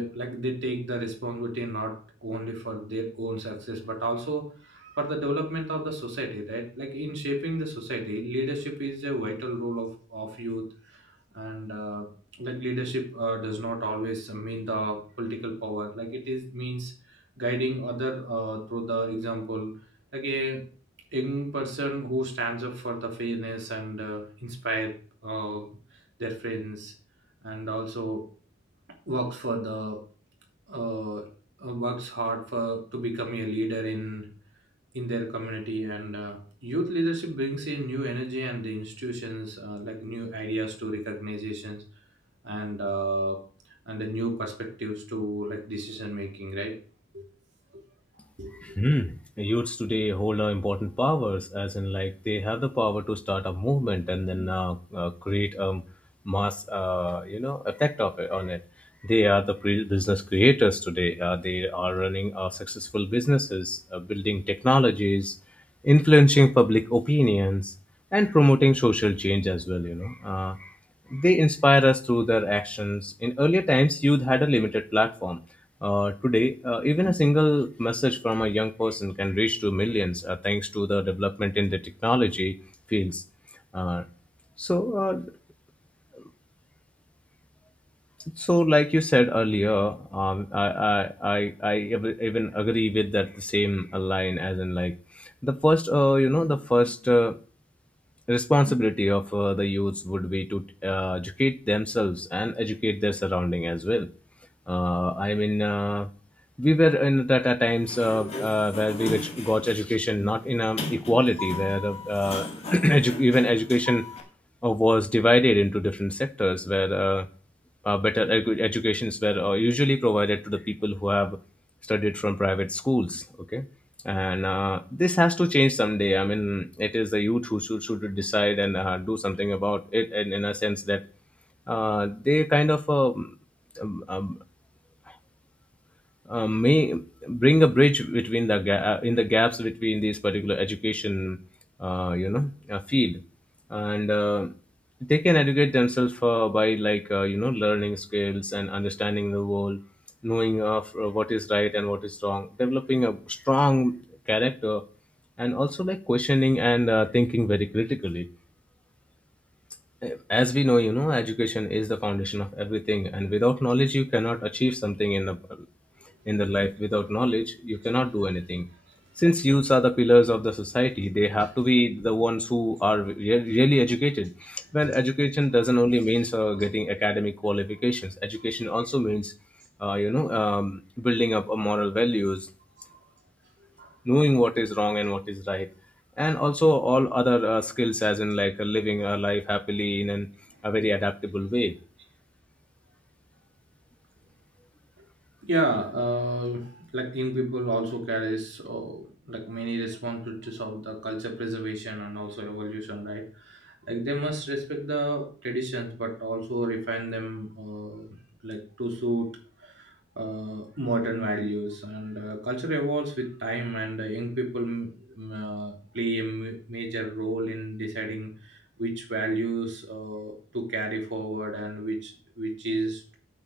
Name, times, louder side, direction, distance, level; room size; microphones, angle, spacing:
voice 1, 0.0-1.9 2.2-11.0 11.3-12.1 12.4-19.7 20.1-20.6 21.1-24.9 25.2-25.7 26.2-26.9 27.4-28.2 29.1-30.0 30.7-31.2 31.6-34.2 34.9-41.8 42.4-43.4 43.9-46.7 47.1-47.2 48.4-48.6 166.4-166.5 167.8-167.9 169.2-169.5 171.4-171.5 173.0-173.1 173.5-173.6 174.6-175.0 175.5-175.8 176.5-176.7 177.7-177.8 178.3-178.5 178.9-179.0 182.8-183.0 183.8-184.0 188.0-188.1 189.9-190.0 195.4-208.2 208.4-209.3 209.6-223.2, right 1 dB, 65° right, 3.0 m, -31 dB
voice 2, 48.6-55.8 56.3-58.6 59.0-65.4 65.8-67.7 68.1-70.7 71.1-75.4 75.8-82.5 82.9-83.2 83.7-84.1 84.6-85.3 86.1-86.2 88.4-97.4 98.3-104.1 104.7-106.1 106.6-114.0 114.6-117.3 117.8-121.4 121.9-123.2 123.5-123.7 124.0-131.0 131.7-133.3 133.8-134.4 136.3-141.4 141.8-143.2 143.7-144.5 145.0-149.8 150.2-154.0 154.3-154.8 155.4-158.3 160.0-165.4 166.3-168.7 169.2-179.3 179.8-182.5 184.0-185.7 186.2-190.3 190.6-191.8, left 1 dB, 5° left, 0.5 m, -24 dB
Sliding door, 107.7-114.2, left 2 dB, 35° left, 2.1 m, -36 dB
8.8 x 7.5 x 6.5 m
head